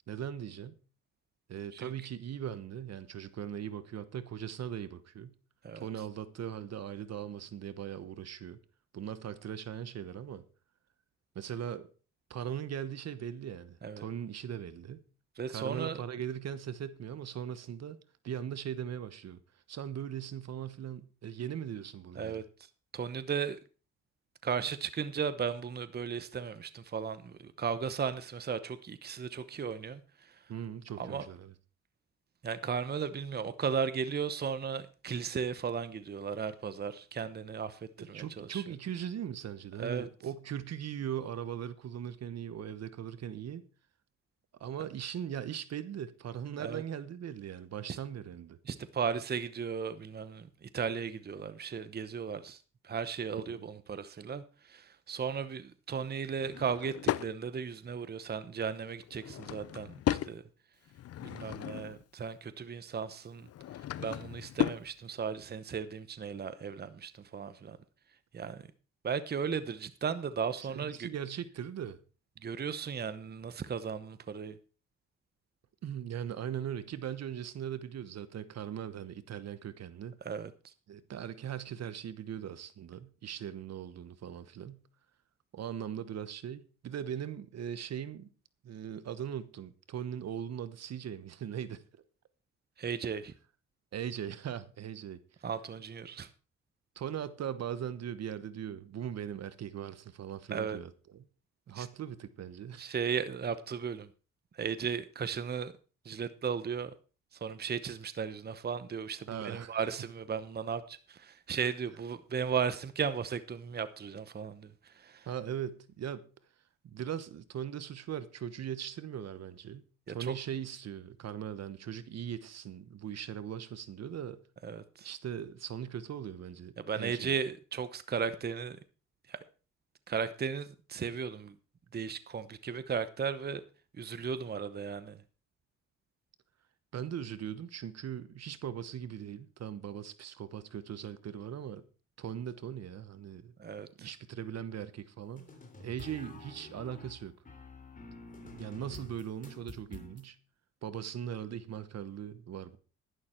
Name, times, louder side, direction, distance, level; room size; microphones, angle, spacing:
voice 1, 0.1-0.8 1.5-5.3 5.7-8.6 8.9-10.5 11.3-11.9 12.3-15.0 15.5-18.0 18.2-19.4 19.7-22.4 30.5-31.5 38.0-43.6 44.6-48.6 53.4-53.6 70.6-72.0 75.8-80.2 80.9-84.8 85.5-88.3 88.6-91.8 93.9-95.2 97.0-101.2 101.7-102.9 109.3-109.8 115.3-116.3 116.8-124.4 125.0-127.3 136.9-141.8 142.2-143.5 144.0-145.5 145.8-147.3 148.4-150.4 150.8-152.8, right 9 dB, 60° right, 1.1 m, -39 dB
voice 2, 15.4-16.0 22.1-22.7 22.9-23.6 24.4-30.4 31.0-31.3 32.4-38.6 39.8-40.1 46.6-46.8 47.9-48.0 48.7-60.4 61.2-63.5 64.0-67.8 68.3-68.6 69.0-71.1 72.4-74.6 80.2-80.7 92.8-93.3 95.4-96.3 100.5-100.8 101.7-101.9 102.8-104.1 104.5-105.7 106.0-106.9 107.3-115.3 120.1-120.3 124.6-125.1 126.8-128.8 129.3-129.4 130.1-131.5 131.9-133.6 133.9-135.2 143.6-144.1, right 6 dB, 35° right, 0.9 m, -36 dB
Drawer open or close / Wood, 56.4-57.3 59.0-60.3 60.9-62.0 63.4-64.9, left 12 dB, 55° left, 0.6 m, -35 dB
sound 1, 145.4-150.2, left 3 dB, 25° left, 3.3 m, -49 dB
11.5 x 11.0 x 4.4 m
cardioid pair, 90°, 30 cm